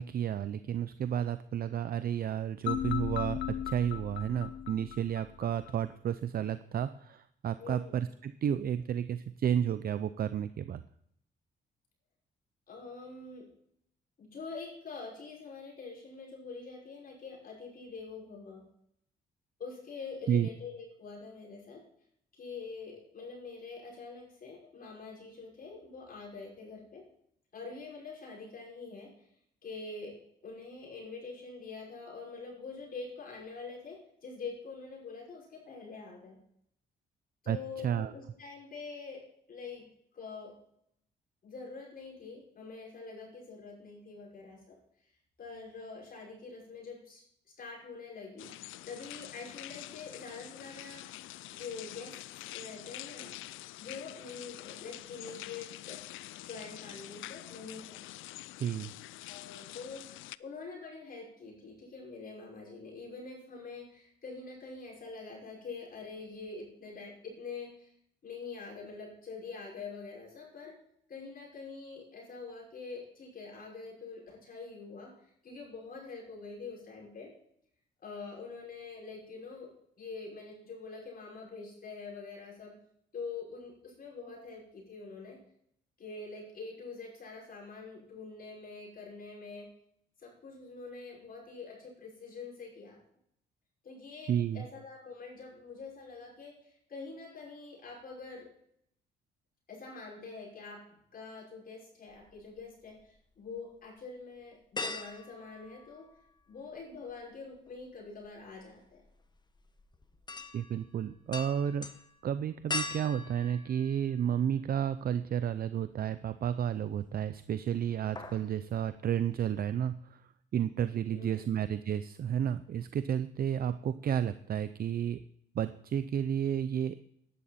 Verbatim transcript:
किया, लेकिन उसके बाद आपको लगा अरे यार जो भी हुआ अच्छा ही हुआ, है ना? इनिशियली आपका थॉट प्रोसेस अलग था, आपका पर्सपेक्टिव एक तरीके से चेंज हो गया वो करने के बाद। अम, जो एक चीज़ हमारे ट्रेडिशन में जो बोली जाती है ना कि अतिथि देवो भव, उसके जी। रिलेटेड एक हुआ था मेरे साथ कि मतलब मेरे अचानक से मामा जी जो थे वो आ गए थे घर पे और ये मतलब शादी का ही है कि उन्हें इनविटेशन दिया था और मतलब वो जो डेट को आने वाले थे, जिस डेट को उन्होंने बोला था उसके पहले आ गए। तो अच्छा। उस टाइम पे लाइक ज़रूरत नहीं थी, हमें ऐसा लगा कि ज़रूरत नहीं थी वगैरह सब। पर अ, शादी की रस्में जब स स्टार्ट होने लगी, तभी आई फ़ील लाइक कि ज़्यादा से ज़्यादा जो गेस्ट्स रहते हैं ना, वो नी लाइक इमीडिएट जॉइंट फैमिली से नहीं थे। जी। अ, तो उन्होंने बड़ी हेल्प की थी, ठीक है, मेरे मामा जी ने। इवन इफ हमें कहीं न कहीं ऐसा लगा था कि अरे! ये इतने टाइम इतने में ही आ गए मतलब जल्दी आ गए वगैरह सब, पर कहीं न कहीं ऐसा हुआ कि ठीक है, आ गए तो अच्छा ही हुआ क्योंकि बहुत हेल्प हो गई थी उस टाइम पे। अ, उन्होंने लाइक यू नो ये मैंने जो बोला कि मामा भेजते हैं वगैरह सब, तो उन उसमें बहुत हेल्प की थी उन्होंने कि लाइक ए टू ज़ेड सारा सामान ढूँढने में, करने में, सब कुछ उन्होंने बहुत ही अच्छे प्रिसिज़न से किया था। तो ये जी। ऐसा था मोमेंट जब मुझे ऐसा लगा कि कहीं न कहीं आप अगर ऐसा मानते हैं कि आपका जो गेस्ट है आपके जो गेस्ट है, वो एक्चुअल में भगवान समान है, तो वो एक भगवान के रूप में ही कभी-कभार आ जाते हैं। जी, बिल्कुल। और कभी-कभी क्या होता है ना कि मम्मी का कल्चर अलग होता है, पापा का अलग होता है। स्पेशली आजकल जैसा ट्रेंड चल रहा है ना, इंटर रिलीजियस हुँ। मैरिजेस, है ना? इसके चलते आपको क्या लगता है कि बच्चे के लिए ये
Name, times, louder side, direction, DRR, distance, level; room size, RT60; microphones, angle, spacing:
voice 1, 0.0-10.8 20.3-20.5 37.5-37.6 37.8-38.1 58.6-58.9 94.3-94.7 110.5-111.9 112.2-125.2 125.5-126.9, right 9 dB, 50° right, 13 dB, 0.5 m, -32 dB
sound 1, 2.7-5.7, left 9 dB, 65° left, 0.9 m, -36 dB
voice 2, 7.6-8.0 12.7-13.5 14.2-18.6 19.6-21.8 22.3-27.0 27.5-29.3 29.6-30.2 30.4-36.4 37.4-39.9 40.1-40.6 41.4-44.8 45.4-48.5 48.9-52.1 52.5-53.3 53.8-56.0 56.4-58.0 59.3-60.0 60.4-67.9 68.2-70.8 71.1-77.3 78.0-79.7 80.0-82.7 83.1-85.4 86.0-89.7 90.2-93.0 93.8-98.5 99.7-100.8 101.1-106.1 106.5-109.0 121.1-121.5, left 4 dB, 45° left, -3 dB, 5.8 m, -45 dB
sound 2, 48.4-60.4, left 16 dB, 80° left, 0.4 m, -46 dB
sound 3, 102.1-103.1 103.6-103.7 104.8-106.5 106.7-114.7 115.1-115.2 116.6-117.2 117.5-117.7 117.9-118.5 118.8-118.9, left 3 dB, 20° left, 1.1 m, -42 dB
11.0 x 10.5 x 4.2 m, 0.71 s
cardioid pair, 90°, 20 cm